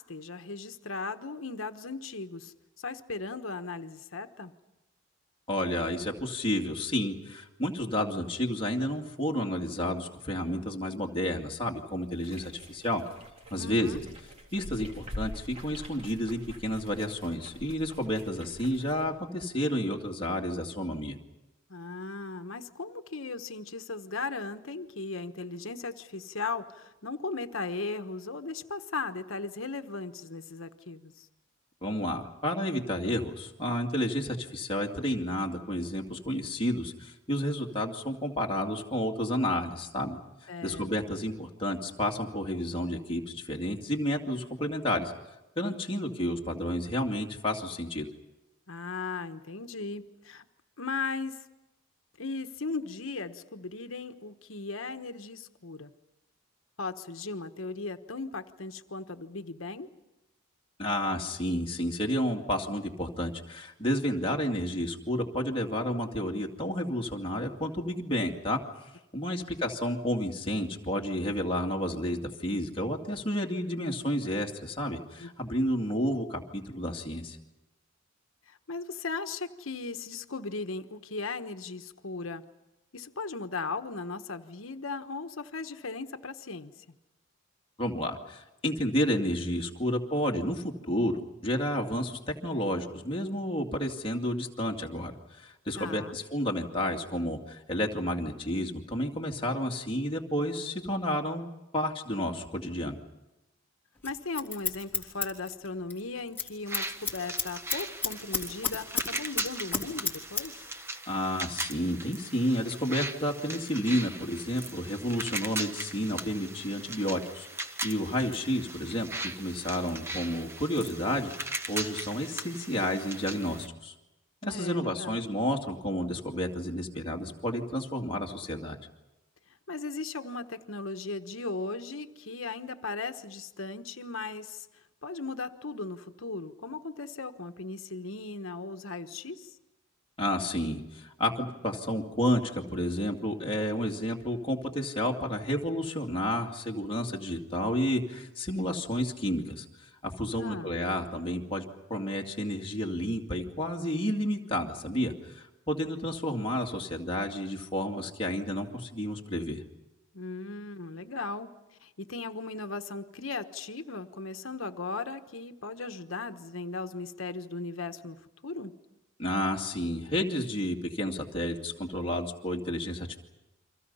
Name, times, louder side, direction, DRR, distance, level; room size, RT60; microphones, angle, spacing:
voice 1, 0.1-4.5 13.5-14.0 21.7-31.3 40.5-41.2 48.7-50.5 50.8-51.4 52.2-55.9 56.8-59.9 69.4-69.5 75.2-75.3 78.5-82.4 82.9-87.0 95.8-96.2 104.0-110.7 124.4-125.2 129.7-134.7 135.0-139.6 150.4-150.8 160.1-161.5 161.8-168.7, left 3 dB, 85° left, 8 dB, 1.2 m, -37 dB
voice 2, 5.5-13.0 13.5-14.0 14.5-21.2 31.8-40.2 40.6-45.1 45.6-48.1 60.8-68.6 69.1-77.4 87.8-95.1 95.4-101.5 101.7-103.0 111.1-117.5 117.8-119.1 119.4-123.9 124.4-128.8 140.2-149.6 150.0-159.6 169.2-173.2, equal, 25° left, 0 dB, 2.4 m, -31 dB
sound 1, 12.1-19.0, left 1 dB, 30° right, 3.6 m, -45 dB
Scissors, 104.0-106.0 106.3-106.5 106.7-109.1 109.4-110.4 110.7-110.8, left 5 dB, 10° left, 3.6 m, -31 dB
sound 2, 106.7-123.7, right 2 dB, 15° right, 1.1 m, -39 dB
29.5 x 24.5 x 5.6 m, 0.97 s
head